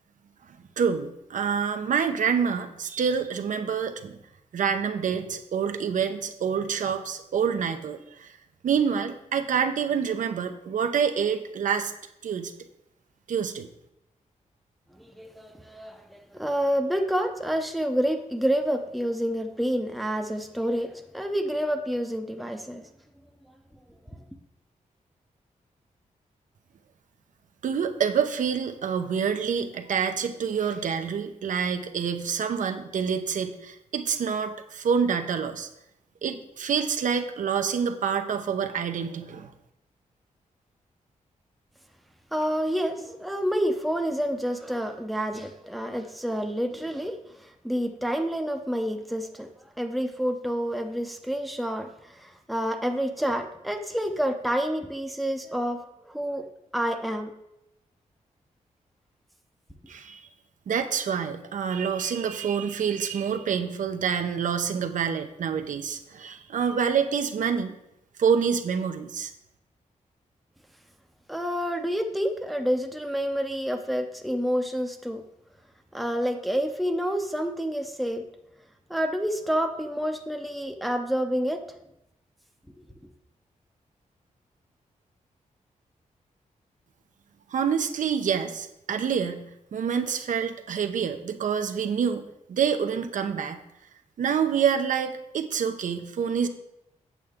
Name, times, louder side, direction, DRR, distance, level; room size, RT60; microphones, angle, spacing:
voice 1, 0.8-4.2 4.5-8.3 8.6-11.9 12.2-12.5 13.3-13.7 27.6-35.7 36.2-39.5 59.9-60.3 60.7-67.7 68.2-69.3 87.5-89.4 89.7-92.2 92.5-93.6 94.2-96.5, right 7 dB, 70° right, 7 dB, 0.8 m, -27 dB
voice 2, 15.0-22.8 24.1-24.2 42.3-49.5 49.8-56.4 56.7-57.3 71.3-75.2 75.9-78.2 78.9-81.8, equal, ahead, 4 dB, 0.7 m, -28 dB
8.4 x 7.7 x 3.6 m, 0.84 s
wide cardioid pair, 130°, 14 cm